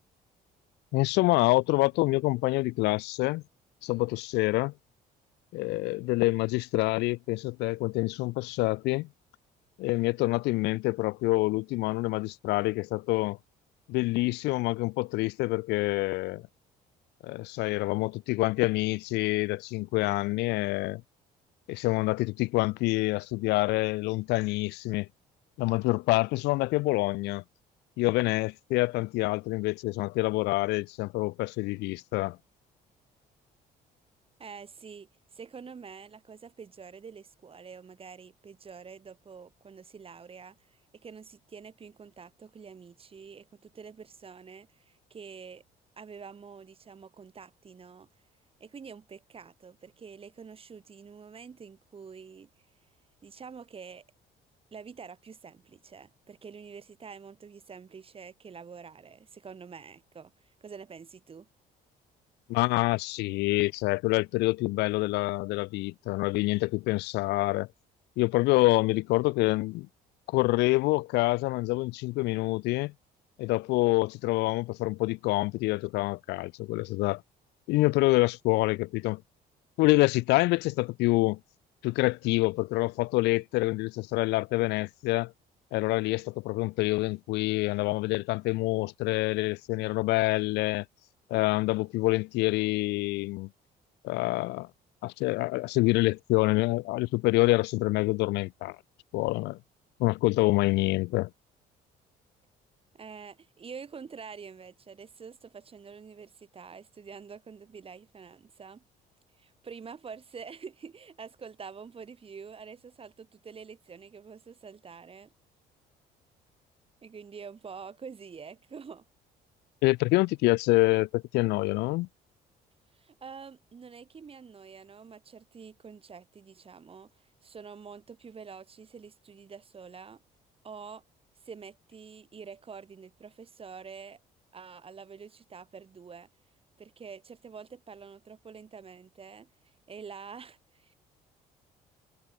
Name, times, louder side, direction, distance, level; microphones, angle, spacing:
voice 1, 0.9-3.4 3.8-4.7 5.5-9.1 9.8-13.4 13.9-16.4 17.2-21.0 21.7-25.1 25.6-27.4 28.0-32.4 62.5-67.7 68.2-69.9 70.3-72.9 73.4-77.2 77.7-79.2 79.8-81.4 81.8-85.3 85.7-90.8 91.3-93.5 94.0-94.7 95.0-98.8 99.1-99.6 100.0-101.3 119.8-122.1, left 21 dB, 85° left, 0.4 m, -26 dB
voice 2, 34.4-45.6 46.0-48.1 48.6-52.5 53.2-54.1 54.7-61.5 102.9-108.8 109.4-115.3 117.0-119.0 122.9-127.1 127.4-130.2 130.6-131.0 131.4-134.2 134.5-136.3 136.8-139.5 139.9-140.9, right 6 dB, 35° right, 7.0 m, -47 dB
cardioid pair, 110°, 17 cm